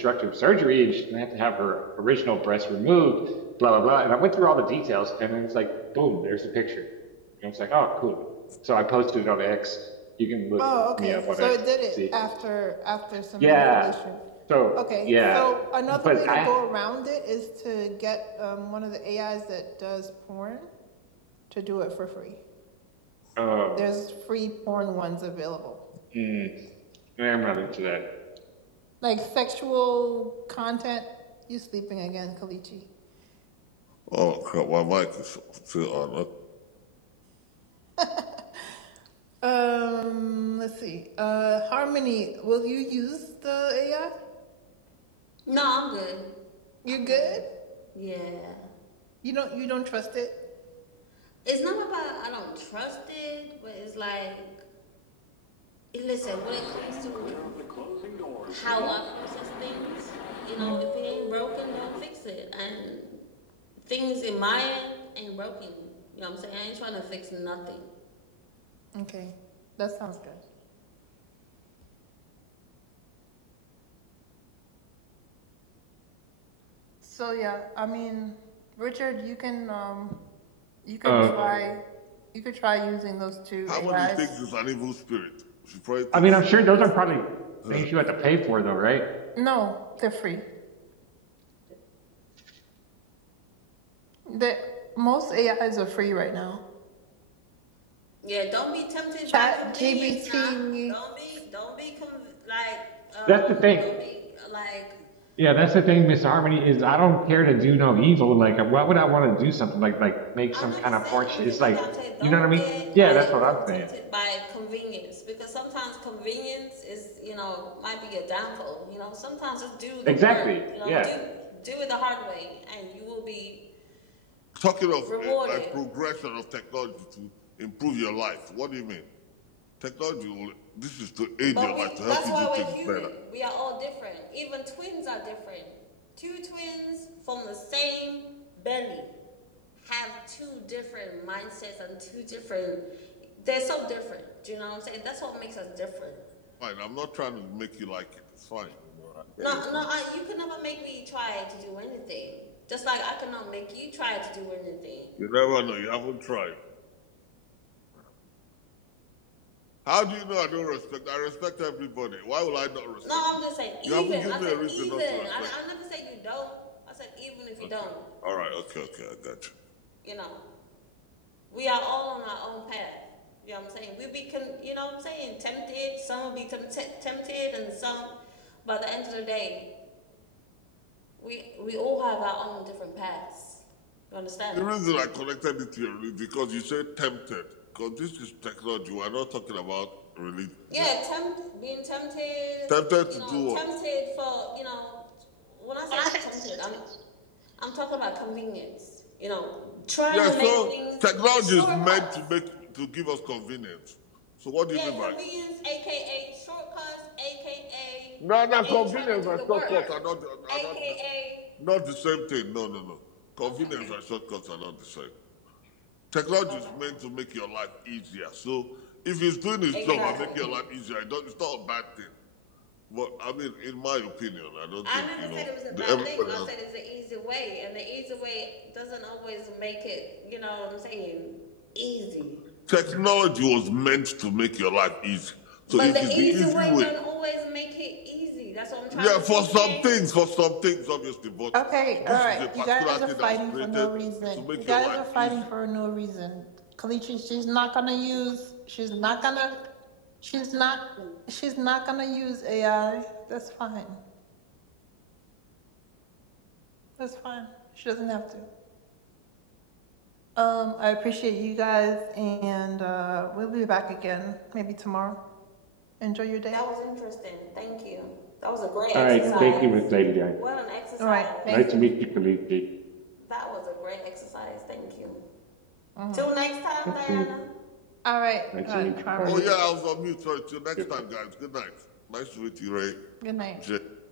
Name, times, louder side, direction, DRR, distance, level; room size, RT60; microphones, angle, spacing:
voice 1, 0.0-3.1 3.6-5.7 5.9-6.8 7.4-8.1 8.6-9.8 10.2-10.6 11.0-11.5 12.0-12.1 13.4-13.9 14.5-14.7 15.1-15.4 15.9-16.5 23.4-23.8 26.1-26.5 27.2-28.0 81.0-81.3 86.1-87.2 87.7-89.0 103.3-103.8 105.4-111.8 112.2-112.6 112.9-113.9 120.0-121.1 268.9-270.3 271.5-272.6 277.1-277.3 278.5-279.4 280.8-280.9, right 6 dB, 70° right, 9 dB, 1.6 m, -21 dB
voice 2, 10.6-14.2 14.8-20.7 21.6-22.3 23.8-25.8 29.0-31.0 31.5-32.8 38.0-38.2 38.5-38.9 39.4-44.1 46.8-47.4 49.2-50.3 60.6-60.9 68.9-69.3 69.8-70.4 77.1-78.3 78.8-80.1 80.8-81.8 82.3-84.2 89.4-90.4 94.3-94.6 95.0-96.6 99.3-100.9 195.9-196.6 241.5-246.5 246.8-249.6 250.2-254.0 257.0-257.5 257.8-258.5 260.4-265.1 266.0-266.6 269.2-269.5 271.0-271.8 276.0-276.2 278.0-279.5 283.2-283.6, right 9 dB, 85° right, 10 dB, 1.7 m, -28 dB
voice 3, 34.1-35.4 35.7-36.3 83.7-85.3 85.7-86.3 87.6-87.9 124.6-127.3 127.6-129.0 129.8-133.0 146.6-148.0 148.5-149.6 155.2-156.6 159.9-163.0 163.8-165.5 167.6-167.7 168.2-169.5 184.5-187.4 187.7-189.9 190.2-190.5 190.8-190.9 192.7-193.6 200.1-200.7 201.0-202.0 202.3-202.4 202.7-203.8 204.4-205.1 208.2-210.7 211.6-213.0 213.4-215.1 216.1-218.6 219.1-222.1 222.9-226.5 232.7-236.9 238.9-241.5 242.1-243.9 244.4-245.3 279.2-281.7 282.1-282.9 283.6-283.8, left 11 dB, 70° left, 16 dB, 1.0 m, -28 dB
voice 4, 45.5-46.3 46.9-47.3 47.9-48.7 51.4-54.5 55.9-57.7 58.5-60.1 60.4-63.1 63.9-67.8 98.2-100.6 100.9-102.8 103.1-103.5 103.8-104.9 110.5-113.6 113.9-123.6 125.1-125.8 131.4-135.7 136.2-138.2 138.6-139.1 139.8-143.1 143.4-146.2 149.4-152.4 152.7-155.1 163.0-168.0 170.0-170.4 171.5-173.0 173.4-178.1 178.4-179.7 181.2-183.2 184.1-184.7 190.7-192.7 193.1-195.0 195.6-196.8 197.6-198.9 199.2-201.0 201.4-202.1 204.7-208.2 208.6-209.7 210.5-211.4 213.4-213.7 216.5-216.6 219.7-220.4 224.8-231.3 231.7-232.4 235.7-239.9 266.5-268.2 268.4-269.7 270.3-271.4 273.2-275.2 276.1-277.5, left 1 dB, 25° left, 5 dB, 1.4 m, -32 dB
sound 1, 56.2-62.1, left 5 dB, 55° left, 1.3 m, -37 dB
17.0 x 15.5 x 5.2 m, 1.3 s
omnidirectional pair, 2.1 m